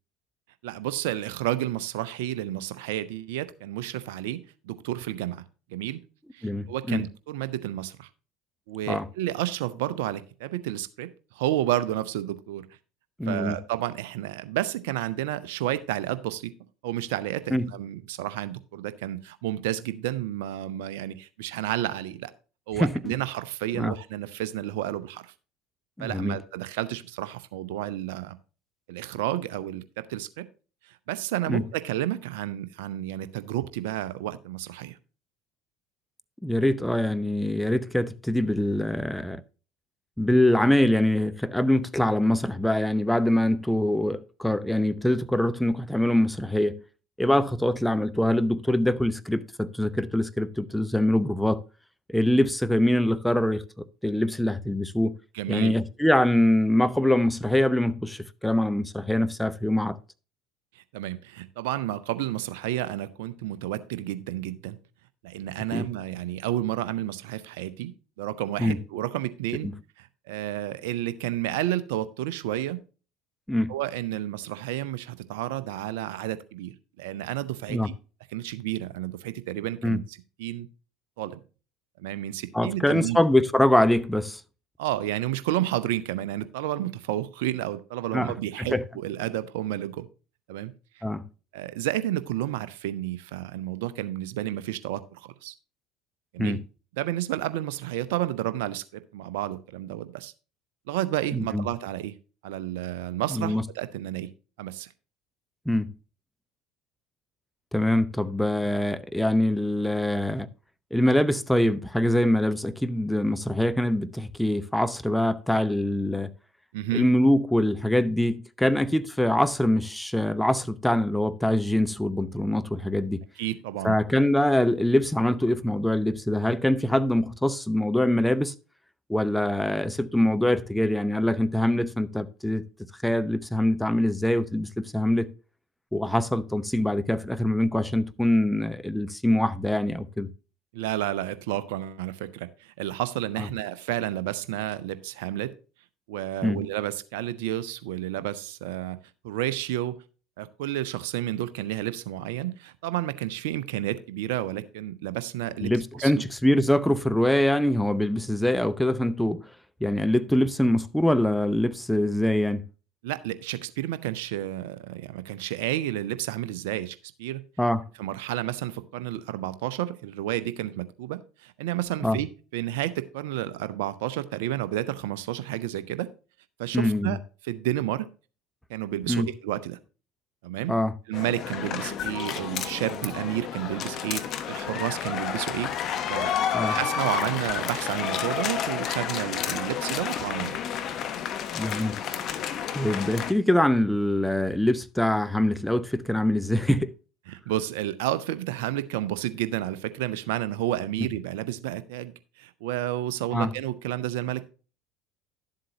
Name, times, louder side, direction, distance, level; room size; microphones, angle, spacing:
voice 1, 0.6-5.4 5.7-6.0 6.3-8.1 8.7-12.7 13.3-16.5 16.8-22.3 22.7-25.3 26.0-28.4 28.9-30.5 31.1-35.0 55.3-55.7 60.8-64.8 65.2-69.7 70.0-72.8 73.7-77.9 78.3-80.0 80.4-80.7 81.2-81.4 82.0-83.2 84.8-90.1 90.5-90.7 91.5-95.5 96.3-96.6 97.0-100.3 100.9-102.2 102.4-104.3 104.6-104.9 116.7-117.1 123.4-124.0 140.7-145.5 146.1-149.0 149.2-150.0 150.4-155.7 156.0-156.2 163.0-167.4 168.0-172.3 172.5-176.1 176.6-177.2 177.4-178.1 178.7-179.8 180.4-180.7 181.1-185.7 186.1-186.3 186.6-190.6 197.3-204.5, right 14 dB, 70° right, 0.7 m, -31 dB
voice 2, 6.4-7.0 8.9-9.1 13.2-13.6 17.5-17.7 22.8-23.1 23.7-23.9 26.0-26.4 31.5-31.6 36.4-39.4 40.2-46.8 47.2-51.6 52.1-55.2 55.5-60.0 65.7-65.9 68.6-68.8 69.6-69.7 73.5-73.7 77.7-77.9 79.8-80.0 82.5-84.4 88.1-88.8 91.0-91.2 96.4-96.6 101.3-101.7 103.3-103.6 105.7-105.9 107.7-110.5 110.9-116.3 116.9-123.2 123.8-128.5 129.1-132.7 133.0-135.3 135.9-140.3 143.4-143.5 146.4-146.6 155.6-159.5 159.8-162.6 167.6-167.8 172.0-172.2 176.7-177.2 179.1-179.3 180.7-180.9 186.5-186.8 191.5-192.0 192.7-196.9 203.3-203.5, left 1 dB, 5° left, 0.7 m, -24 dB
sound 1, 181.1-193.3, left 9 dB, 50° left, 1.1 m, -30 dB
11.5 x 7.6 x 2.8 m
hypercardioid pair, 65°, 0 cm